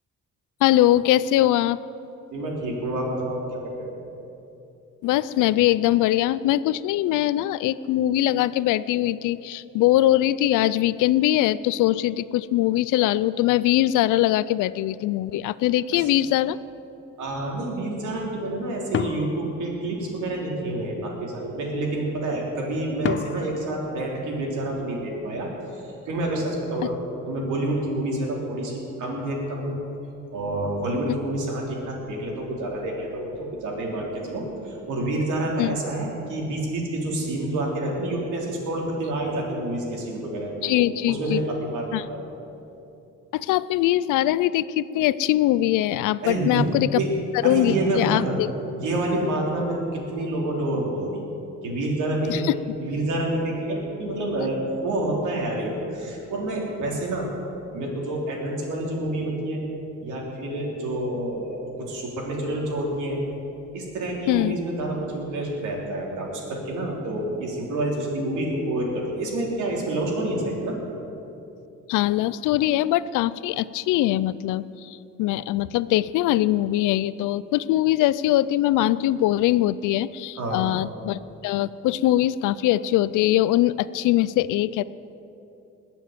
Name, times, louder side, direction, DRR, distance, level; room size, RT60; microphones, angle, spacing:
voice 1, 0.6-1.8 5.0-16.6 31.1-31.2 35.6-35.7 40.6-41.4 41.9-42.1 43.3-47.0 47.3-48.5 52.3-52.5 64.3-64.6 71.9-84.8, left 14 dB, 90° left, 17 dB, 0.5 m, -22 dB
voice 2, 2.3-4.0 16.0-16.1 17.2-27.0 27.3-29.8 30.3-42.3 46.2-47.1 47.4-48.4 48.8-51.2 51.6-52.5 52.8-57.3 57.7-59.6 60.0-63.2 63.7-70.8 80.4-80.8, right 1 dB, 80° right, -1 dB, 3.5 m, -28 dB
sound 1, 18.9-20.4 23.0-24.9, left 8 dB, 40° left, 0.5 m, -32 dB
21.0 x 7.1 x 7.5 m, 2.8 s
cardioid pair, 90°, 30 cm